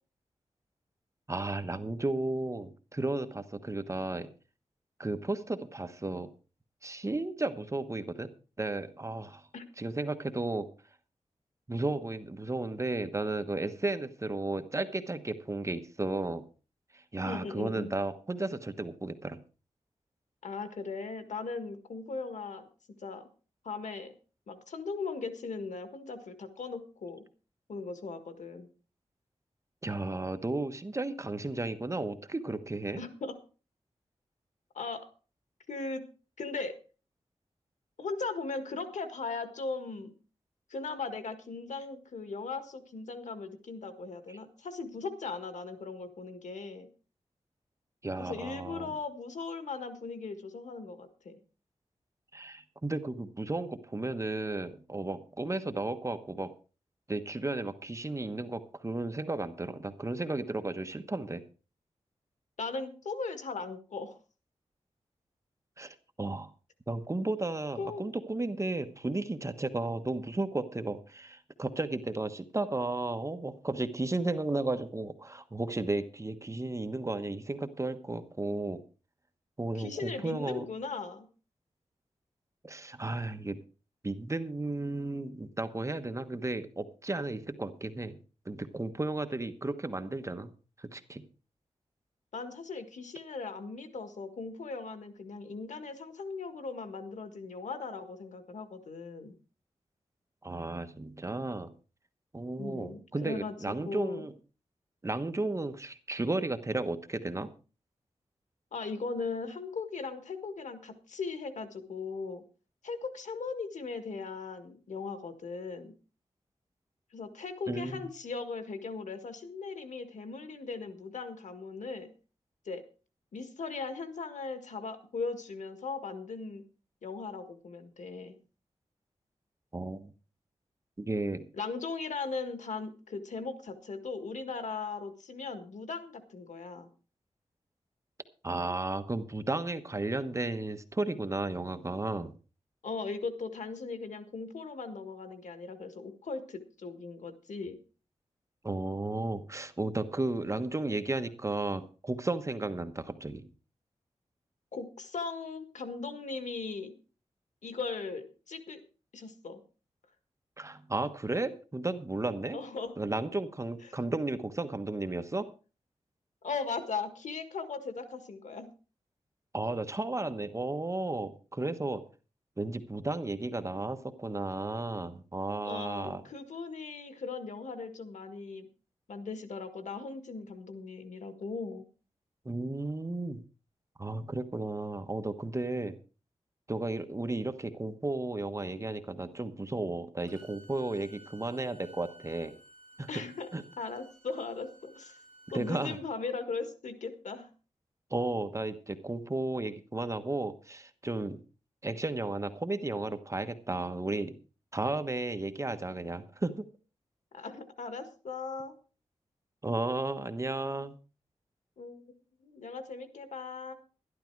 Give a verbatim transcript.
아, 랑종 들어봤어. 그리고 나 그 포스터도 봤어. 진짜 무서워 보이거든? 네, 아, 지금 생각해도 무서워 보이, 무서운데 나는 그 에스엔에스로 짧게 짧게 본 게 있어. 야, 그거는 나 혼자서 절대 못 보겠더라. 아, 그래. 나는 공포영화 진짜 밤에 막 천둥번개 치는 날 혼자 불 다 꺼놓고 보는 거 좋아하거든. 야, 너 심장이 강심장이구나. 어떻게 그렇게 해? 아, 그, 근데 혼자 보면 그렇게 봐야 좀 그나마 내가 긴장, 그 영화 속 긴장감을 느낀다고 해야 되나? 사실 무섭지 않아, 나는 그런 걸 보는 게. 그래서 야, 일부러 무서울 만한 분위기를 조성하는 것 같아. 근데 그 그 무서운 거 보면은, 어, 막 꿈에서 나올 것 같고, 막 내 주변에 막 귀신이 있는 것 그런 생각 안 들어. 나 그런 생각이 들어가지고 싫던데. 나는 꿈을 잘 안 꿔. 아, 난 꿈보다, 아, 꿈, 꿈도 꿈인데 분위기 자체가 너무 무서울 것 같아. 막 갑자기 내가 씻다가, 어, 막 갑자기 귀신 생각나가지고, 혹시 내 뒤에 귀신이 있는 거 아니야? 이 생각도 할 것 같고, 어, 좀 귀신을 공포 영화, 믿는구나. 아, 이게 믿는다고 해야 되나? 근데 없지 않아 있을 것 같긴 해. 근데 공포 영화들이 그렇게 만들잖아, 솔직히. 난 사실 귀신을 안 믿어서 공포 영화는 그냥 인간의 상상력으로만 만들어진 영화다라고 생각을 하거든. 아, 진짜? 오, 음, 근데 그래가지고, 랑종, 랑종은 주- 줄거리가 대략 어떻게 되나? 아, 이거는 한국이랑 태국이랑 같이 해가지고, 태국 샤머니즘에 대한 영화거든. 그래서 태국의 한 음. 지역을 배경으로 해서 신내림이 대물림되는 무당 가문을 이제 미스터리한 현상을 잡아 보여주면서 만든 영화라고 보면 돼. 어, 이게, 랑종이라는 단, 그 제목 자체도 우리나라로 치면 무당 같은 거야. 아, 그 무당에 관련된 스토리구나, 영화가. 어, 이것도 단순히 그냥 공포로만 넘어가는 게 아니라 그래서 오컬트 쪽인 거지. 어, 어, 나 그 랑종 얘기하니까 곡성 생각난다, 갑자기. 곡성 감독님이 이걸 찍으셨어. 아, 그래? 난 몰랐네? 랑종 감, 감독님이 곡성 감독님이었어? 어, 맞아. 기획하고 제작하신 거야. 아, 나 처음 알았네. 어, 그래서 왠지 무당 얘기가 나왔었구나. 어, 아, 그분이 그런 영화를 좀 많이 만드시더라고. 나홍진 감독님이라고. 음, 아, 그랬구나. 어, 너 근데, 너가, 이- 우리 이렇게 공포 영화 얘기하니까 나 좀 무서워. 나 이제 공포 얘기 그만해야 될 것 같아. 알았어, 알았어. 또 늦은 내가, 밤이라 그럴 수도 있겠다. 어, 나 이제 공포 얘기 그만하고, 좀 액션 영화나 코미디 영화로 봐야겠다. 우리 다음에 얘기하자, 그냥. 아, 알았어. 어, 안녕. 음, 영화 재밌게 봐.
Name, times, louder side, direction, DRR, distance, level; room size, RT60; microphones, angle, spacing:
voice 1, 1.3-4.3 5.0-6.3 6.8-8.3 8.6-9.4 9.8-10.7 11.7-16.4 16.9-19.4 29.8-33.0 44.3-44.4 48.0-48.9 52.3-56.5 57.1-61.4 65.8-66.5 66.9-78.8 79.6-80.6 82.6-83.6 84.0-88.2 88.4-90.5 90.8-91.2 100.4-101.7 102.3-104.3 105.0-107.5 117.7-118.1 129.7-130.1 131.0-131.5 138.4-142.3 148.6-153.5 160.6-162.6 163.0-165.5 169.5-172.0 172.6-176.2 182.4-183.4 184.0-185.9 186.7-192.5 193.0-193.1 193.5-193.6 195.5-196.0 198.1-201.4 201.8-204.3 204.7-206.7 209.6-210.9, right 2 dB, 25° right, 9 dB, 1.2 m, -34 dB
voice 2, 17.2-17.9 20.4-22.6 23.0-23.3 23.6-24.1 24.5-27.2 27.7-28.7 33.0-33.4 34.7-35.0 35.7-36.0 36.4-36.7 38.0-40.1 40.7-46.9 48.2-51.4 62.6-64.2 67.8-68.0 79.7-81.3 92.3-99.3 102.6-104.3 108.7-112.4 112.8-115.9 117.1-122.1 122.6-122.8 123.3-126.6 127.0-128.3 131.5-136.9 142.8-147.8 154.7-157.0 157.6-158.8 159.1-159.6 162.5-162.9 163.8-163.9 166.4-168.7 175.6-178.7 179.1-181.8 193.1-193.5 193.8-195.2 195.5-197.5 207.3-208.8 211.8-212.0 212.4-213.7, left 4 dB, 85° left, 9 dB, 1.7 m, -38 dB
Bowed string instrument, 190.3-196.0, right 1 dB, 10° left, 6.9 m, -56 dB
12.0 x 12.0 x 4.6 m, 0.35 s
wide cardioid pair, 85°, 12 cm